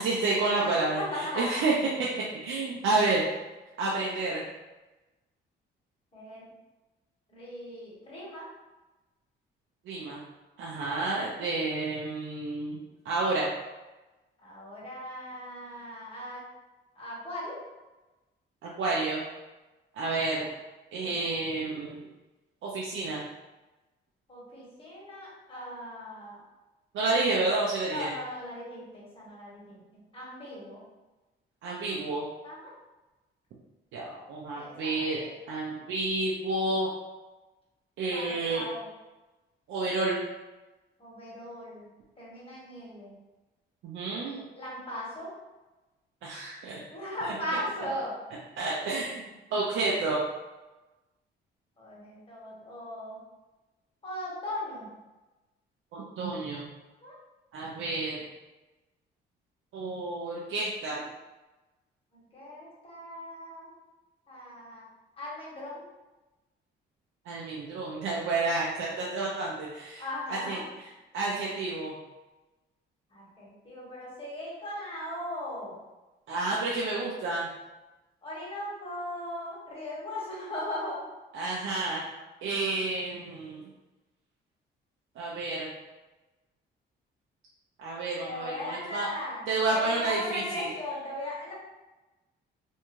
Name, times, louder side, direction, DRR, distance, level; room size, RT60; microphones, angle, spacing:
voice 1, 0.0-1.7 2.4-3.2 3.8-4.4 9.9-10.2 10.6-12.8 13.1-13.5 18.6-19.2 20.0-20.5 20.9-22.0 22.6-23.2 26.9-28.1 31.6-32.3 33.9-36.9 38.0-38.6 39.7-40.2 43.8-44.4 46.2-46.8 47.3-47.4 48.6-50.2 55.9-56.7 57.5-58.2 59.7-61.0 67.3-70.0 70.3-70.6 71.1-71.9 76.3-77.5 81.3-82.0 82.4-83.6 85.2-85.7 87.8-89.1 89.5-90.7, right 3 dB, 75° right, -4 dB, 0.5 m, -30 dB
voice 2, 0.6-1.7 6.1-6.5 7.3-8.5 14.4-16.4 16.9-17.6 20.0-20.2 21.0-21.3 24.3-26.4 27.8-30.8 32.4-32.7 34.5-35.3 38.1-38.9 41.0-41.9 42.2-43.1 44.1-45.3 46.9-48.2 51.8-53.2 54.0-54.9 57.0-57.1 62.1-63.7 64.3-64.9 65.2-65.8 70.0-70.6 73.1-75.8 78.2-81.0 88.3-89.4 89.7-91.5, left 1 dB, 30° left, -6 dB, 1.3 m, -38 dB
2.6 x 2.2 x 3.0 m, 1.1 s
cardioid pair, 90°, 20 cm